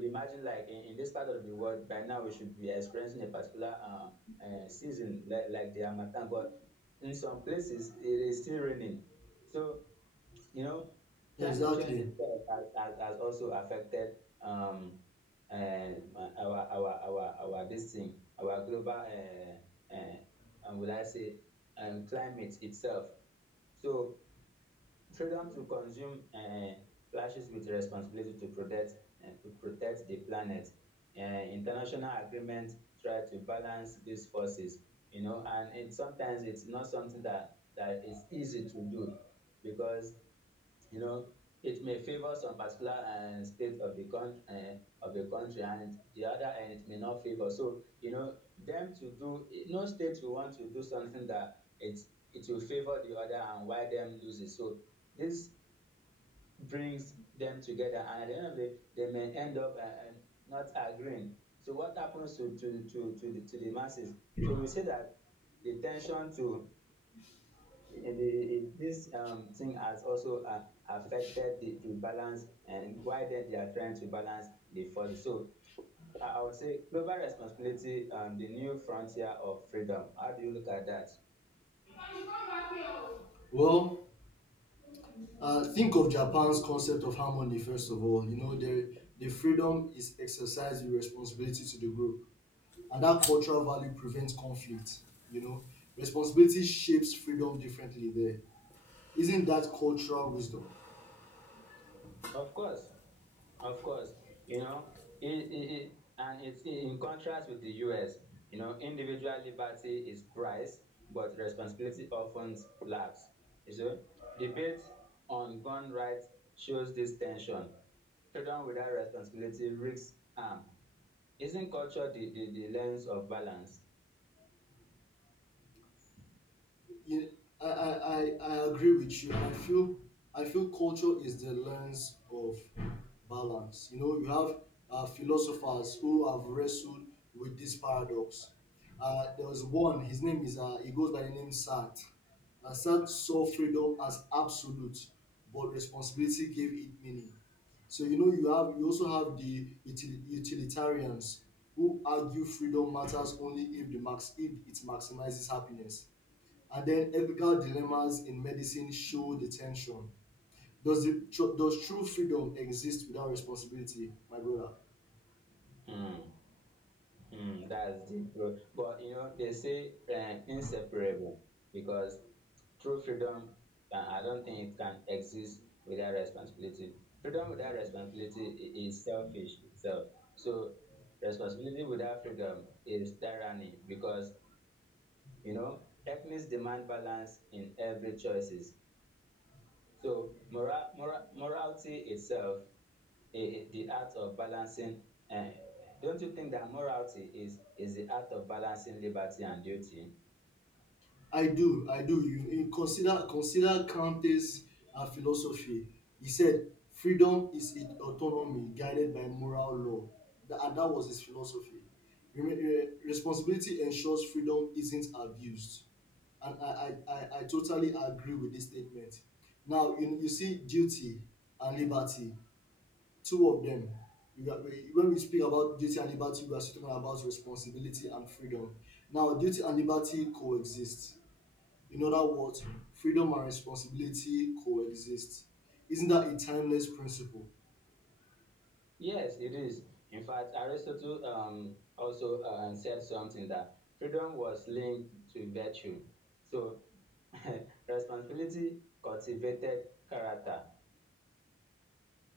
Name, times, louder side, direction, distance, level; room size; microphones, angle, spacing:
voice 1, 0.0-4.1 4.4-6.6 7.0-9.1 9.5-9.9 10.5-10.9 11.4-15.0 15.5-20.2 20.6-21.4 21.8-23.2 23.8-24.2 25.1-26.8 27.1-30.7 31.1-32.8 33.0-34.8 35.1-39.3 39.6-40.2 40.9-41.3 41.6-52.0 52.3-54.8 55.1-55.5 56.6-60.2 60.5-61.3 61.6-64.2 64.5-65.1 65.6-66.7 67.9-75.5 76.1-81.2 101.9-103.1 103.6-110.8 111.1-113.3 113.7-116.3 116.6-117.8 118.3-120.1 120.4-120.7 121.4-123.8 138.9-139.5 142.6-142.9 165.9-166.4 167.3-171.3 171.7-172.2 172.8-173.5 173.9-177.0 177.2-180.1 180.4-180.8 181.2-184.4 185.4-188.7 190.0-192.7 193.3-195.0 195.3-200.1 239.0-243.7 244.0-246.1 246.5-246.9 247.3-250.8, right 1 dB, 30° right, 1.5 m, -40 dB
voice 2, 11.4-12.0 64.4-64.6 67.1-67.3 67.8-68.1 76.0-76.1 81.9-84.1 84.8-92.1 92.8-95.0 95.3-95.6 96.0-98.4 99.1-100.7 101.5-101.6 126.9-127.3 127.6-130.0 130.3-133.0 133.3-137.1 137.3-138.5 138.8-142.1 142.6-145.1 145.5-147.3 147.9-151.4 151.8-156.0 156.7-160.1 160.6-164.7 170.6-170.7 179.2-179.3 185.3-185.4 201.3-204.6 204.9-205.9 206.2-206.7 207.0-210.1 210.4-211.8 212.3-215.8 216.4-219.1 219.7-221.2 221.6-222.3 223.2-224.1 224.4-231.2 231.9-235.4 235.9-237.5, left 1 dB, 35° left, 1.1 m, -33 dB
sound 1, 92.7-105.5, left 3 dB, 10° left, 1.2 m, -48 dB
7.9 x 2.7 x 2.5 m
head